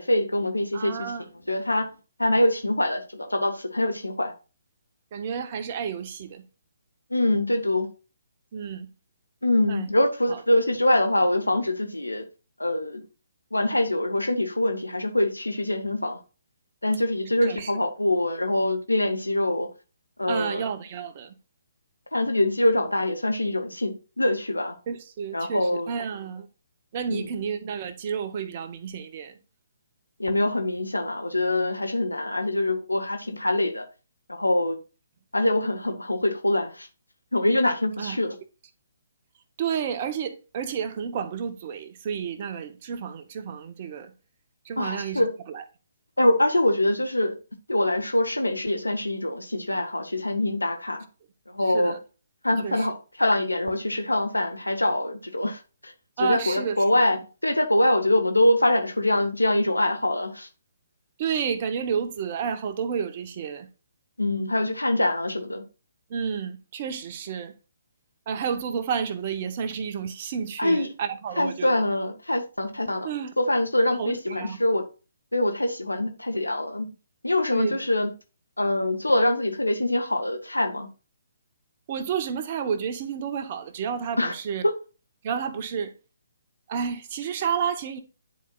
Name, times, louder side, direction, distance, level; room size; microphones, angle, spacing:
voice 1, 0.0-1.1 1.5-1.8 2.2-4.3 7.1-7.9 9.4-12.2 12.6-13.0 13.5-16.2 16.8-19.7 20.2-20.6 22.1-24.7 25.3-25.9 27.1-27.3 30.2-33.9 34.3-34.8 35.3-36.9 37.3-38.4 44.8-45.3 46.2-47.4 47.7-51.0 51.5-51.9 52.4-57.2 57.4-60.5 64.2-65.6 70.6-70.9 71.4-73.1 73.4-74.8 75.3-76.9 77.2-78.1 78.6-80.9 84.2-84.3 84.6-84.7, left 1 dB, 85° left, 1.0 m, -24 dB
voice 2, 0.7-1.3 5.1-6.4 8.5-8.9 9.7-9.9 10.3-10.4 17.4-17.7 20.3-21.3 24.9-26.5 26.9-29.4 38.0-38.2 39.6-44.1 44.6-45.6 51.7-52.0 52.5-52.9 56.2-56.8 61.2-63.7 66.1-67.5 68.3-71.8 73.0-73.3 74.0-74.6 77.5-77.8 81.9-84.6 85.2-85.9 86.7-88.0, right 7 dB, 35° right, 0.8 m, -31 dB
10.5 x 4.2 x 2.3 m
figure-of-eight pair, 135°, 0 cm